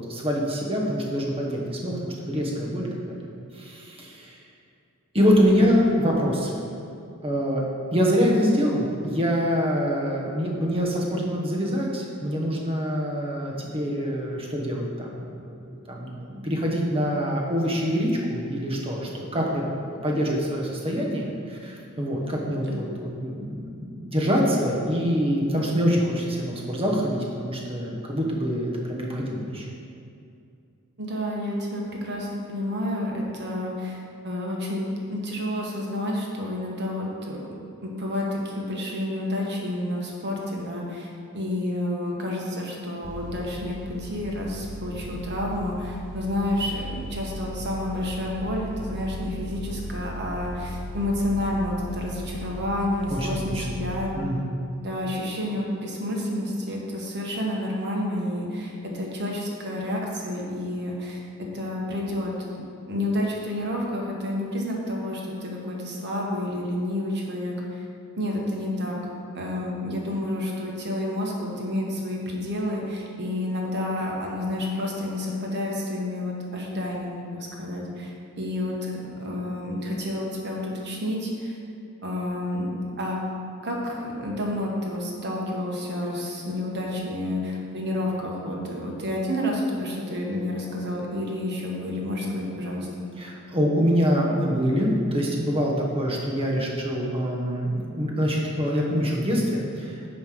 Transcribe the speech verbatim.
свалить с себя, потому что даже поднять не смог, потому что резкая боль и так далее. И вот у меня вопрос. Я зря это сделал? Я... Мне, мне со спортом надо завязать? Мне нужно теперь что делать там? Там переходить на овощи и гречку или что? что? Как мне поддерживать свое состояние? Вот, как мне вот это вот держаться? И потому что мне очень хочется все равно в спортзал ходить, потому что как будто бы это прям необходимая вещь. Да, я тебя прекрасно понимаю. Это э, очень тяжело осознавать, что иногда вот э, бывают такие большие неудачи именно в спорте, да, и э, кажется, что вот дальше нет пути, раз получил травму. Но знаешь, часто вот самая большая боль, это, знаешь, не физическая, а эмоциональная, вот это разочарование, Очень злость на точно. себя, Мгм. да, ощущение вот бессмысленности, это совершенно нормально, и это человеческая реакция, и это придет. Неудача в тренировках — это не признак того, что ты какой-то слабый или ленивый человек. Нет, это не так. Э, Я думаю, что тело и мозг вот имеют свои пределы, и иногда оно, знаешь, просто не совпадает с твоими вот ожиданиями, так сказать. И вот э, хотела у тебя вот уточнить, Ам, а как давно ты вот сталкивался с неудачами в тренировках? Вот, вот ты один раз только что ты мне рассказал, или еще были? Можешь сказать, пожалуйста? У у меня были, то есть бывало такое, что я решил, ам, значит, э, я помню еще в детстве,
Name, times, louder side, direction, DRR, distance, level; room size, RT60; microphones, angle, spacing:
voice 1, 0.0-3.2 3.5-4.4 5.1-6.5 7.2-7.6 7.9-15.3 15.6-19.6 19.9-29.7 53.1-53.6 54.1-54.5 93.2-100.2, equal, 25° right, -2 dB, 1.0 m, -25 dB
voice 2, 5.6-6.0 22.7-22.8 31.0-34.0 34.2-37.5 37.8-54.2 54.8-67.8 68.2-69.0 69.3-81.6 82.0-82.7 83.0-83.2 83.6-92.9, left 1 dB, 50° right, -1 dB, 1.2 m, -30 dB
sound 1, 43.0-54.1, right 1 dB, 90° right, 0.5 m, -37 dB
9.3 x 3.3 x 6.0 m, 2.5 s
head